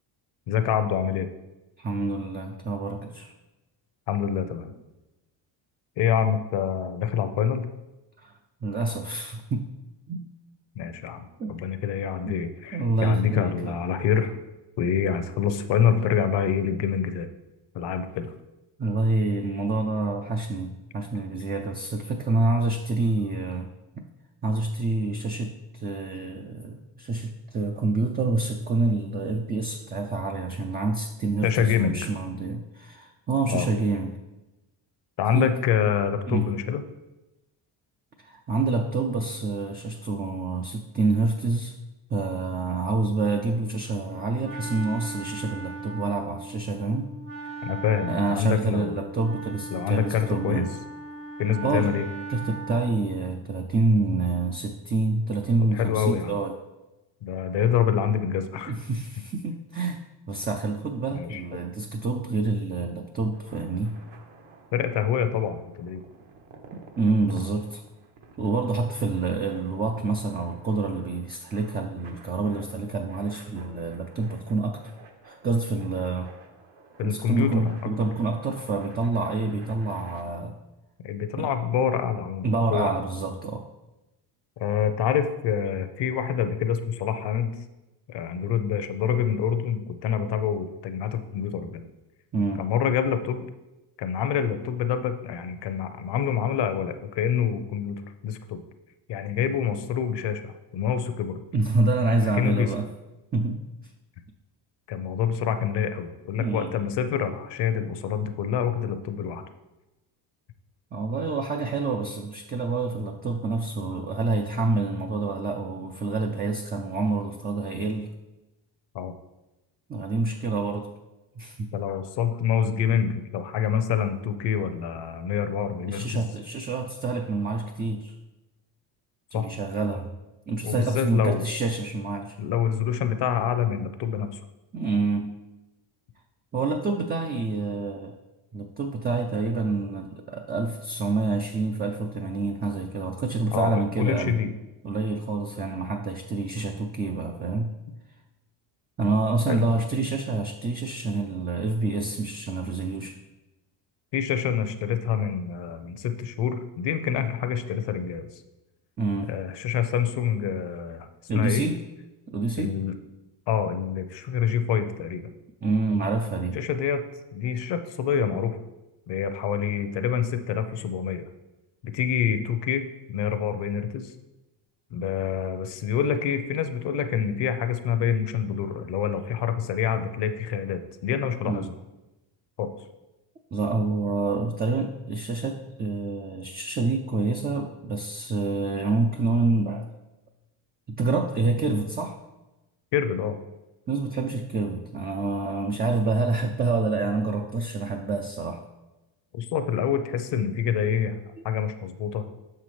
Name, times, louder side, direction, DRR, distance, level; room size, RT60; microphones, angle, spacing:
voice 1, 0.5-1.3 4.1-4.7 6.0-7.7 10.7-14.3 14.8-17.3 17.7-18.3 31.4-32.1 33.5-33.7 35.2-36.8 47.6-49.0 49.7-50.7 51.4-52.1 55.7-56.4 57.2-58.7 61.1-61.4 64.7-66.0 77.0-77.8 81.0-83.0 84.6-87.5 88.1-91.8 92.6-93.5 94.0-98.6 99.1-101.4 102.3-102.7 104.9-109.4 118.9-119.1 121.7-126.2 129.3-129.5 130.6-131.4 132.4-134.3 143.5-144.5 149.5-149.6 154.1-158.3 159.3-161.1 161.3-161.7 162.6-162.9 163.5-165.3 166.5-167.1 167.3-168.6 169.1-171.2 171.8-174.1 174.9-181.6 182.6-182.7 192.9-193.4 199.3-201.2 201.4-202.2, left 8 dB, 60° left, 9 dB, 0.7 m, -26 dB
voice 2, 1.8-3.3 8.2-8.3 8.6-9.7 10.1-10.2 11.4-11.5 12.2-12.3 12.7-13.8 18.8-23.7 24.0-24.1 24.4-34.2 35.3-35.5 36.3-36.5 38.2-41.8 42.1-47.1 48.1-50.7 51.6-51.9 52.3-56.5 58.7-64.0 67.0-67.8 68.4-74.8 75.2-76.3 77.0-80.6 81.4-81.5 82.4-83.6 92.3-92.6 101.5-102.9 103.3-103.6 106.4-106.7 110.9-118.1 119.9-120.9 121.4-121.7 125.9-128.1 129.3-130.2 130.5-132.3 134.7-135.3 136.5-138.2 138.5-144.4 144.8-147.7 149.0-153.2 159.0-159.3 161.3-161.8 162.3-162.7 165.6-166.6 181.4-181.7 183.5-189.9 190.9-192.2 193.9-198.6, right 3 dB, 25° right, 3 dB, 0.3 m, -27 dB
Wind instrument woodwind instrument, 43.9-53.0, right 4 dB, 80° right, 1.9 m, -39 dB
sound 1, 63.2-80.2, right 4 dB, 65° right, 1.2 m, -51 dB
6.6 x 5.8 x 3.2 m, 1.0 s
cardioid pair, 120°, 47 cm